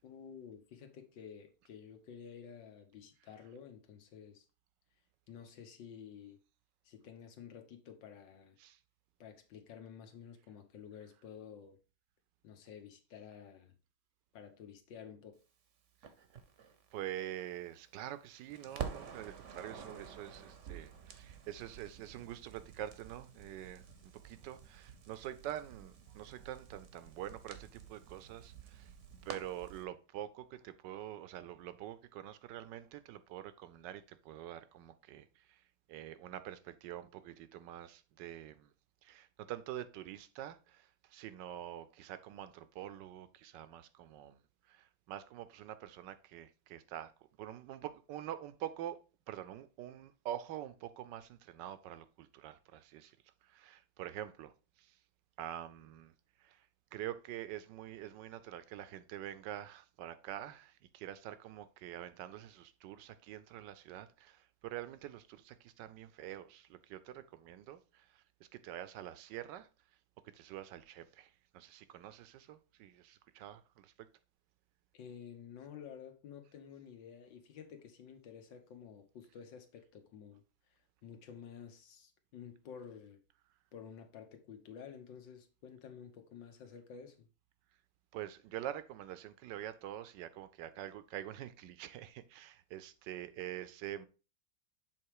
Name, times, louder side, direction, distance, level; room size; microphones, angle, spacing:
voice 1, 0.0-4.5 5.3-6.4 6.8-8.6 9.2-11.8 12.4-13.8 14.3-15.4 74.9-80.4 81.0-83.2 83.7-87.3, left 7 dB, 75° left, 1.7 m, -51 dB
Crackle, 16.0-18.2 18.5-29.8, right 7 dB, 50° right, 1.0 m, -49 dB
voice 2, 16.9-28.9 29.2-35.6 35.9-38.7 39.0-47.1 47.4-49.0 49.3-53.2 53.4-55.0 55.4-69.7 70.2-74.1 88.1-94.1, right 12 dB, 75° right, 1.2 m, -46 dB
7.8 x 3.6 x 4.7 m
omnidirectional pair, 2.0 m